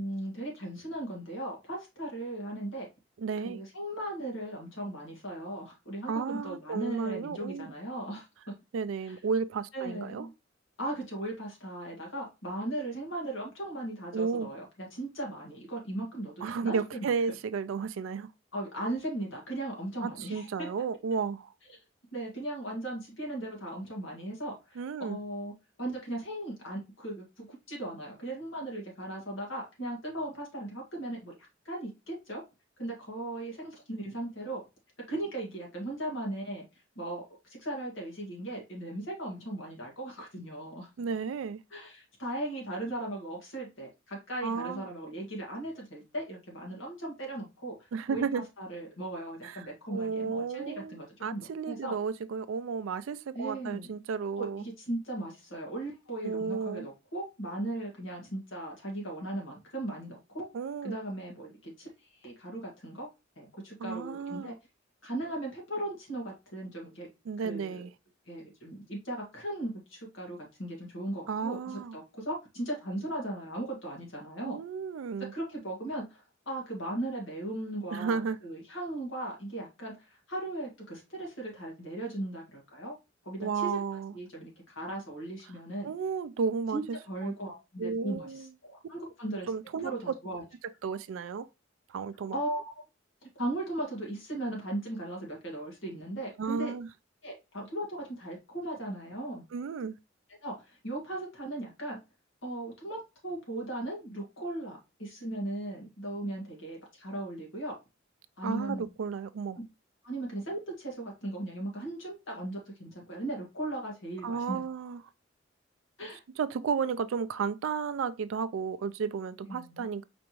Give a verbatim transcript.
음 되게 단순한 건데요. 파스타를 하는데 그 네. 생마늘을 엄청 많이 써요. 우리 한국은 아 또 마늘의 정말요? 오. 민족이잖아요. 네네. 오일 네. 파스타인가요? 아 그쵸. 오일 파스타에다가 마늘을 생마늘을 엄청 많이 다져서 오. 넣어요. 그냥 진짜 많이. 이걸 이만큼 넣어도 아 몇 끝날 만큼. 개씩을 넣으시나요? 아 안 셉니다. 그냥 엄청 아 많이. 진짜요? 우와. 네. 그냥 완전 집히는 대로 다 엄청 많이 해서 음. 어 완전 그냥 생 안 그 구 굽지도 않아요. 그냥 생마늘을 이렇게 갈아서다가 그냥 뜨거운 파스타랑 이렇게 섞으면은 뭐 약간 익겠죠? 근데 거의 생마늘 상태로 아 그니까 이게 약간 혼자만의 뭐 식사를 할 때 의식인 게 이 냄새가 엄청 많이 날 것 같거든요. 네. 다행히 다른 사람하고 없을 때 가까이 다른 아. 사람하고 얘기를 안 해도 될 때 이렇게 마늘 엄청 때려 넣고 오일 파스타를 먹어요. 약간 매콤하게 뭐 칠리 같은 오. 것도 아 쪼끔 넣고 칠리도 해서 넣으시고요. 어머 맛있을 것 같아요 예. 어 진짜로. 이게 진짜 맛있어요. 올리브 오일 넉넉하게 오. 넣고 마늘 그냥 진짜 자기가 원하는 만큼 많이 넣고 어. 그다음에 뭐 이렇게 칠리 가루 같은 거 네 고춧가루인데 아. 가능하면 페퍼론치노 같은 좀 이렇게 그 네네. 예 좀 입자가 큰 고춧가루 같은 게 좀 좋은 것 같고 그래서 아. 넣고서 진짜 단순하잖아요. 아무것도 아니잖아요. 그래서 음. 그렇게 먹으면 아 그 마늘의 매움과 그 향과 이게 약간 하루에 또 그 스트레스를 다 이렇게 내려준다 그럴까요? 거기다 와. 치즈까지 좀 이렇게 갈아서 올리시면은 어 너무 진짜 맛있을 것 같아요. 별거 아닌데 너무 오. 맛있어요. 한국 분들은 좀 백 프로 다 토마토 좋아하실 살짝 넣으시나요? 방울토마토? 어 방울토마토도 있으면은 반쯤 갈라서 몇 개 넣을 수 있는데 근데 아. 이게 방울토마토가 좀 달콤하잖아요. 음. 그래서 요 파스타는 약간 어 토마토보다는 루꼴라 있으면은 넣으면 되게 막 잘 어울리고요. 아 아니면은 루꼴라요? 어머. 음 아니면 그냥 샐러드 채소 같은 거 그냥 요만큼 한 줌 딱 얹어도 괜찮고요. 근데 루꼴라가 제일 맛있는 것 같아요. 아. 진짜 듣고 보니까 좀 간단하기도 하고 어찌 보면 또 네. 파스타니까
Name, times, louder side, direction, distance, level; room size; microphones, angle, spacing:
voice 1, 0.0-2.9 3.4-8.3 9.0-9.2 9.7-10.3 10.8-17.1 18.5-20.7 21.7-21.8 22.1-25.5 25.8-31.3 31.7-32.4 32.8-34.6 35.1-36.6 37.0-37.2 37.5-40.9 41.7-51.9 53.3-53.9 54.4-60.5 60.8-63.1 63.4-64.6 65.0-67.1 67.4-67.9 68.3-74.6 75.3-82.9 83.2-85.9 86.7-89.5 89.8-90.4 92.3-92.6 93.2-96.7 97.2-99.4 100.4-102.0 102.4-107.8 108.4-108.9 110.0-114.6 116.0-116.2 119.5-119.9, right 1 dB, 85° left, 2.0 m, -37 dB
voice 2, 3.2-3.6 6.1-7.7 8.7-10.3 14.1-14.5 16.4-18.3 20.0-21.5 24.8-25.2 41.0-41.6 44.4-44.9 47.9-48.4 49.4-54.6 56.2-56.9 60.5-61.0 63.8-64.5 67.3-67.9 71.3-72.0 74.4-75.3 77.9-78.4 83.4-84.2 85.8-87.3 87.8-88.5 89.5-90.1 90.6-91.5 91.9-92.4 96.4-96.9 99.5-100.0 108.4-109.6 114.2-115.0 116.4-120.0, right 5 dB, 90° right, 0.4 m, -33 dB
5.1 x 3.4 x 3.0 m
head